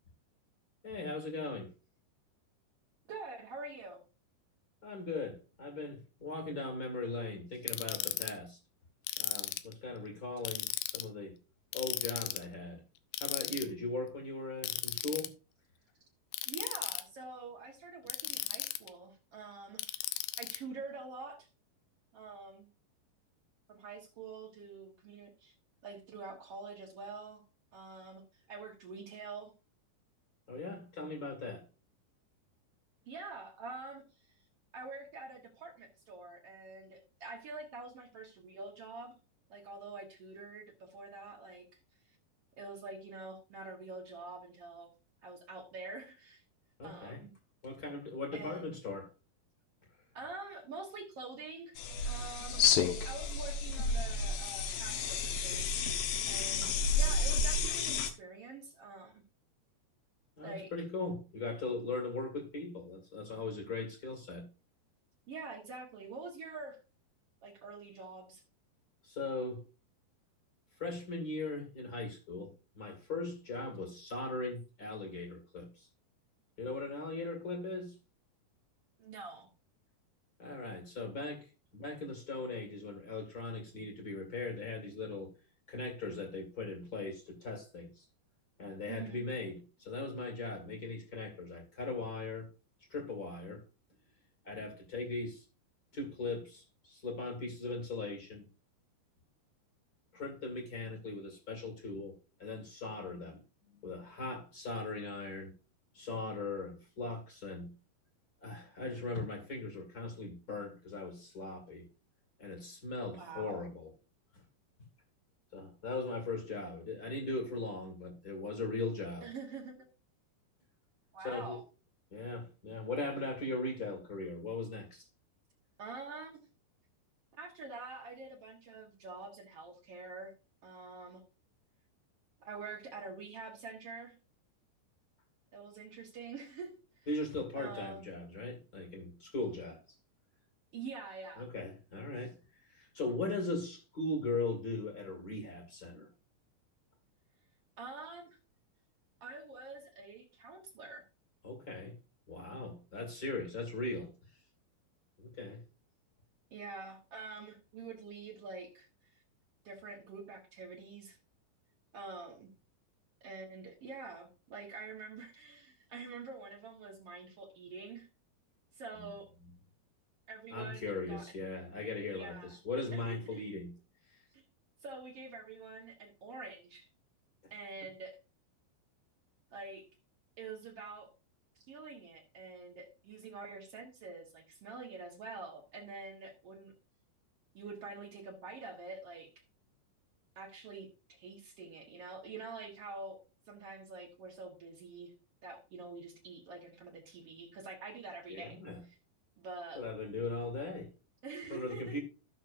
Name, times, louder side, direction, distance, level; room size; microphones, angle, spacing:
voice 1, 0.8-1.7 4.8-8.6 9.2-11.4 11.7-12.8 13.2-15.3 30.5-31.6 46.8-47.2 47.6-49.1 60.4-64.5 69.0-69.6 70.8-75.9 76.6-77.9 80.4-81.5 81.7-85.3 85.7-88.0 88.6-92.5 92.9-93.6 94.4-95.4 95.9-98.4 100.1-102.1 102.4-103.4 103.7-105.5 105.9-107.7 108.4-111.9 112.4-113.9 114.3-114.4 115.5-119.3 121.2-121.6 122.1-125.0 137.1-139.8 141.4-142.4 142.7-146.1 151.4-152.0 152.3-154.1 155.2-155.6 169.0-169.1 170.5-173.7 198.3-198.8 199.7-200.9 201.5-202.0, left 3 dB, 30° left, 1.8 m, -39 dB
voice 2, 3.1-4.0 16.4-20.1 20.4-21.5 22.1-22.7 23.7-25.5 25.8-27.4 27.7-29.5 33.0-34.0 34.7-39.1 39.5-41.6 42.6-44.9 45.2-46.4 46.8-47.3 48.3-48.7 50.1-52.6 53.0-55.8 56.2-59.2 60.4-60.7 65.3-66.8 67.4-68.4 79.0-79.5 88.9-89.2 113.0-113.7 119.2-119.9 121.1-121.6 125.8-126.4 127.4-130.3 130.6-131.2 132.4-134.1 135.5-136.7 137.5-138.0 140.7-141.5 147.8-148.3 149.2-151.0 156.5-158.9 159.6-161.2 161.9-162.5 163.2-168.1 168.7-169.3 170.3-171.4 172.1-172.5 172.9-173.4 174.3-174.4 174.8-176.9 177.5-178.2 179.5-179.9 180.4-181.1 181.5-186.7 187.5-189.3 190.3-193.2 193.5-195.1 195.4-198.9 199.4-199.8 201.2-202.0, right 3 dB, 60° right, 1.7 m, -46 dB
Ratchet pawl, 7.7-8.3 9.1-9.7 10.5-11.1 11.7-12.4 13.1-13.6 14.6-15.3 16.3-17.0 18.1-18.9 19.8-20.6, left 15 dB, 90° left, 2.8 m, -36 dB
sound 1, 51.8-58.1, left 4 dB, 70° left, 2.3 m, -31 dB
15.0 x 6.3 x 2.6 m
omnidirectional pair, 4.7 m